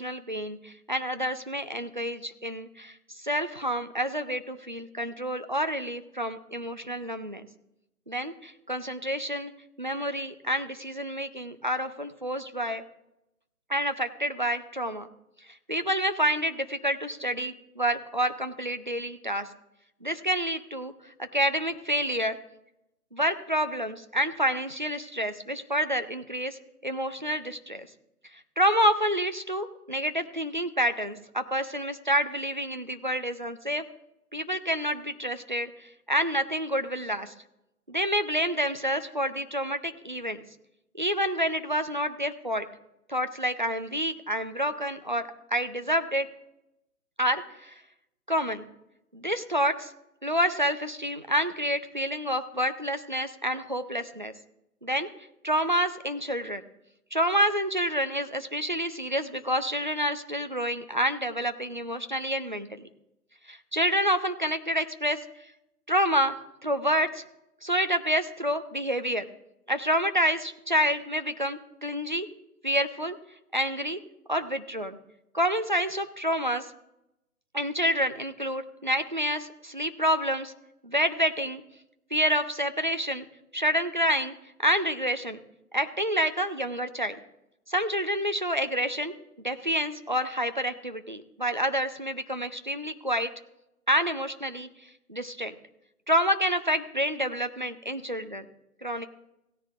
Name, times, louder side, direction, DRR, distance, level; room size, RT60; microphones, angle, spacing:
voice 1, 0.0-7.4 8.1-9.5 9.8-12.8 13.7-15.1 15.5-19.5 20.0-22.4 23.1-27.9 28.3-33.8 34.3-37.3 37.9-40.4 40.9-42.7 43.1-46.3 47.2-47.8 48.3-48.7 49.1-49.9 50.2-54.3 54.8-55.1 55.4-56.6 57.1-62.8 63.5-65.5 65.9-66.4 66.6-67.2 67.6-69.2 69.7-72.3 72.6-73.2 73.5-74.0 74.3-75.0 75.3-76.7 77.5-80.5 80.8-81.6 82.1-83.3 83.5-84.3 84.6-85.4 85.7-87.2 87.7-93.3 93.9-95.5 96.1-98.5 98.8-99.1, equal, 35° right, 9 dB, 0.4 m, -28 dB
17.0 x 9.9 x 2.5 m, 0.88 s
figure-of-eight pair, 140°, 46 cm